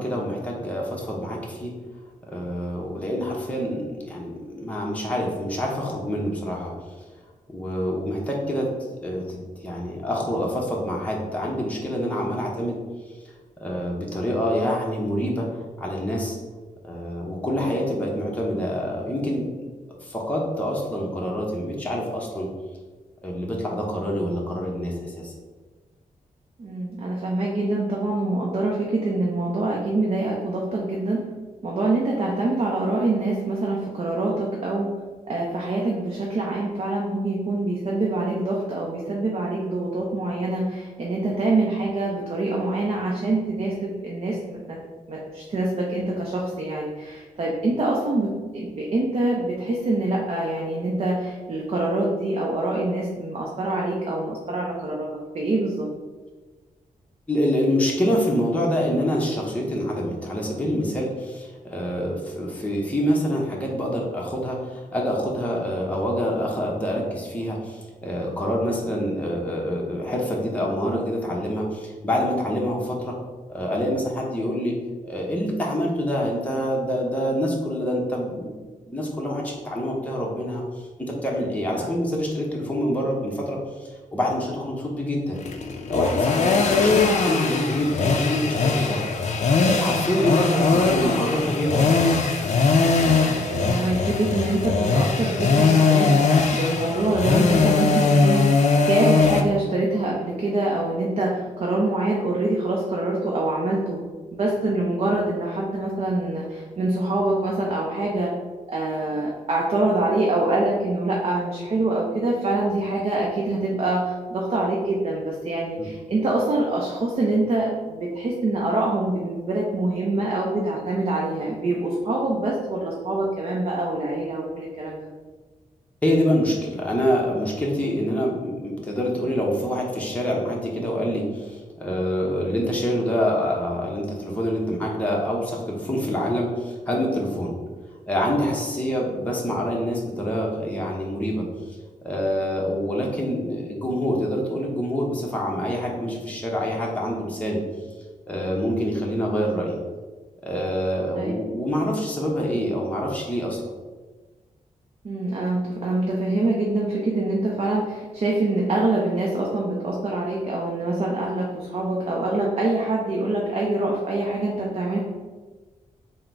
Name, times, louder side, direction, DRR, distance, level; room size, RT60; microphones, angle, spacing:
voice 1, 0.0-1.7 2.3-6.7 7.5-8.7 9.0-12.8 13.6-15.5 15.8-16.4 16.8-19.5 19.9-22.5 23.2-25.3 57.3-73.2 73.5-74.8 75.0-78.6 78.9-80.6 81.2-85.4 85.9-89.0 89.6-91.9 115.8-115.9 126.0-137.6 138.1-141.5 142.0-147.6 148.3-149.8 150.4-153.6, equal, 10° left, -2 dB, 0.7 m, -26 dB
voice 2, 26.6-31.3 31.6-34.9 35.3-44.8 45.1-55.9 81.7-81.9 87.0-87.2 90.2-90.5 93.3-98.5 98.8-104.0 104.3-108.3 108.7-125.1 151.2-151.3 155.0-165.0, right 2 dB, 45° right, -2 dB, 0.5 m, -25 dB
sound 1, 85.4-99.4, left 4 dB, 55° left, 0.4 m, -20 dB
3.7 x 2.0 x 4.3 m, 1.3 s
wide cardioid pair, 130°, 14 cm